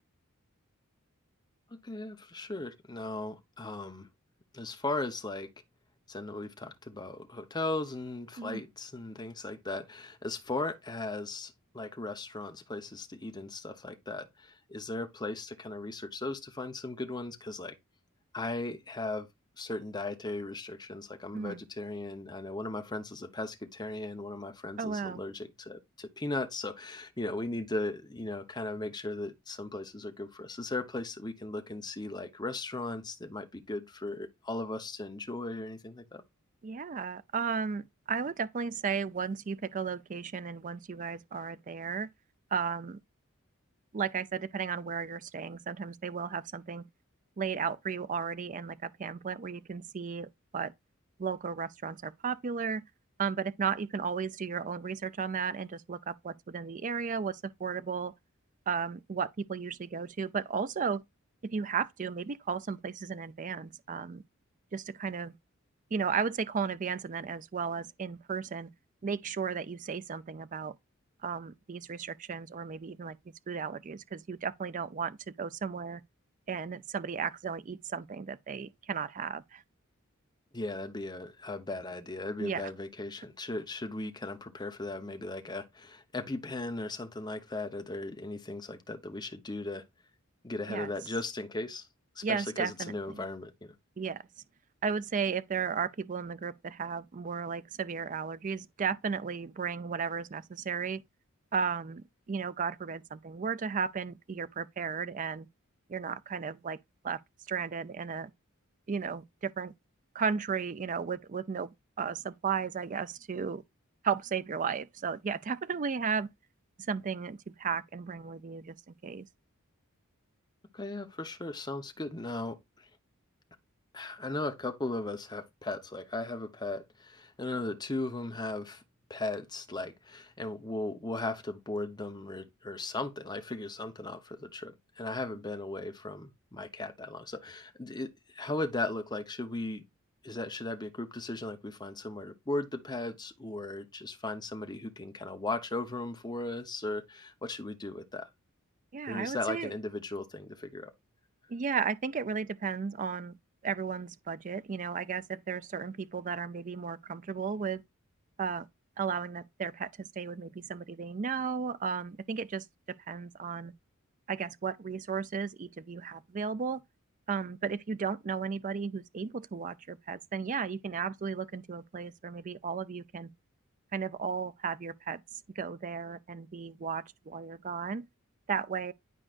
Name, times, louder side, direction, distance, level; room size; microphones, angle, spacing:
voice 1, 1.7-4.1 4.5-5.5 6.1-17.8 18.3-19.3 19.6-36.2 80.5-89.8 90.4-91.9 92.1-93.7 120.7-122.9 123.9-128.8 129.1-139.8 140.2-148.3 149.0-150.9, left 2 dB, 20° left, 0.9 m, -37 dB
voice 2, 24.8-25.2 36.6-42.1 42.5-43.0 43.9-46.9 47.4-50.7 51.2-52.8 53.2-58.1 58.7-61.0 61.4-64.2 64.7-65.4 65.9-68.7 69.0-70.7 71.2-73.2 73.5-76.0 76.5-79.6 82.4-82.6 90.7-90.9 92.2-93.2 94.0-94.2 94.8-101.0 101.5-105.5 105.9-106.8 107.0-107.2 107.5-108.3 108.9-109.7 110.1-113.6 114.0-116.3 116.9-119.3 148.9-149.7 151.5-153.4 153.6-157.8 158.4-158.7 159.0-163.7 164.3-166.8 167.3-173.3 173.9-178.1 178.5-178.9, right 6 dB, 35° right, 0.4 m, -34 dB
11.0 x 4.9 x 2.5 m
head